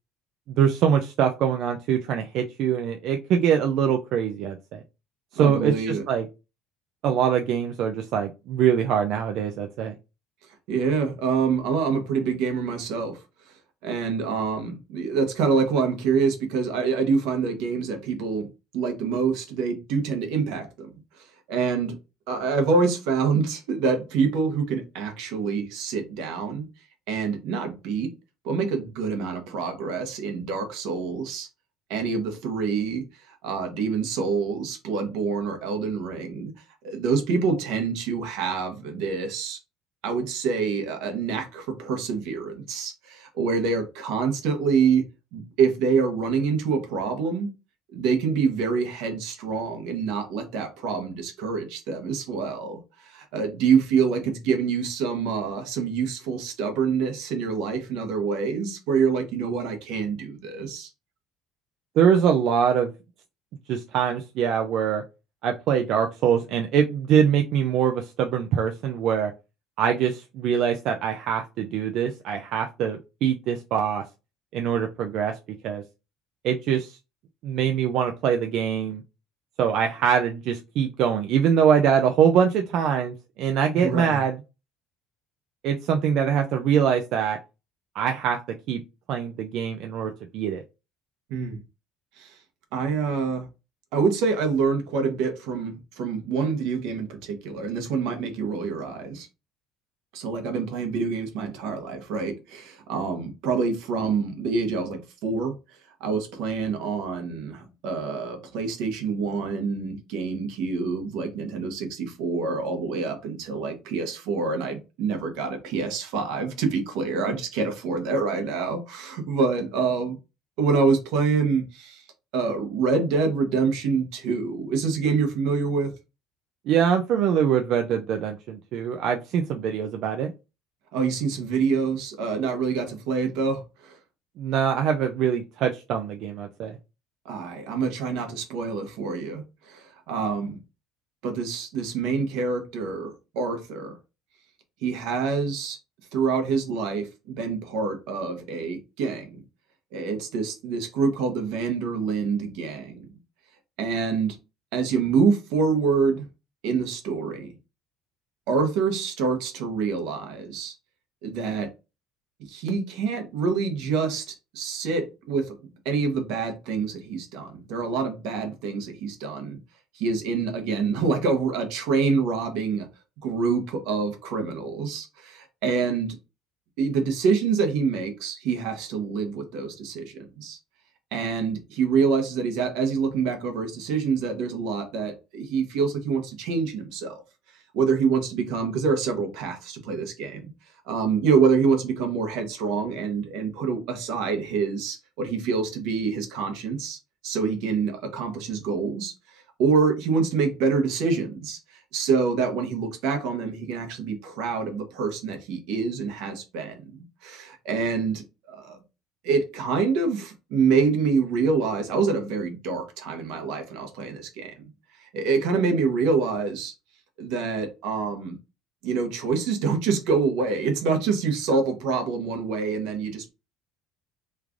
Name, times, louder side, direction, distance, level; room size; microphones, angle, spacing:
voice 1, 0.5-4.8 5.3-6.2 7.0-10.0 62.0-62.9 63.7-65.0 65.4-69.3 69.8-74.0 74.5-75.4 75.6-75.8 76.4-77.0 77.4-79.0 79.6-84.4 85.6-87.4 88.0-88.4 88.7-88.8 89.1-90.6 126.7-130.3 134.4-136.8, right 8 dB, 50° right, 0.3 m, -23 dB
voice 2, 5.4-6.0 10.7-13.2 13.8-18.5 18.7-20.9 21.5-22.0 22.3-26.6 27.1-28.1 28.4-31.5 31.9-36.5 36.8-39.6 40.0-45.0 45.3-47.5 47.9-60.9 83.7-84.2 91.3-91.6 92.2-92.4 92.7-93.5 93.9-99.3 100.1-105.5 106.0-120.2 120.6-122.0 122.3-125.9 130.9-134.0 137.2-140.6 141.2-144.0 144.8-145.8 146.1-149.4 149.9-153.1 153.8-154.4 154.7-156.2 156.6-157.5 158.5-160.7 161.2-161.7 162.5-169.6 169.9-172.9 173.2-176.2 176.8-180.6 181.1-187.2 187.7-190.5 190.9-197.0 197.2-199.1 199.6-208.8 209.2-214.5 215.0-216.7 217.2-218.4 218.8-223.3, right 5 dB, 70° right, 0.9 m, -26 dB
3.1 x 2.4 x 3.5 m
cardioid pair, 170°, 0 cm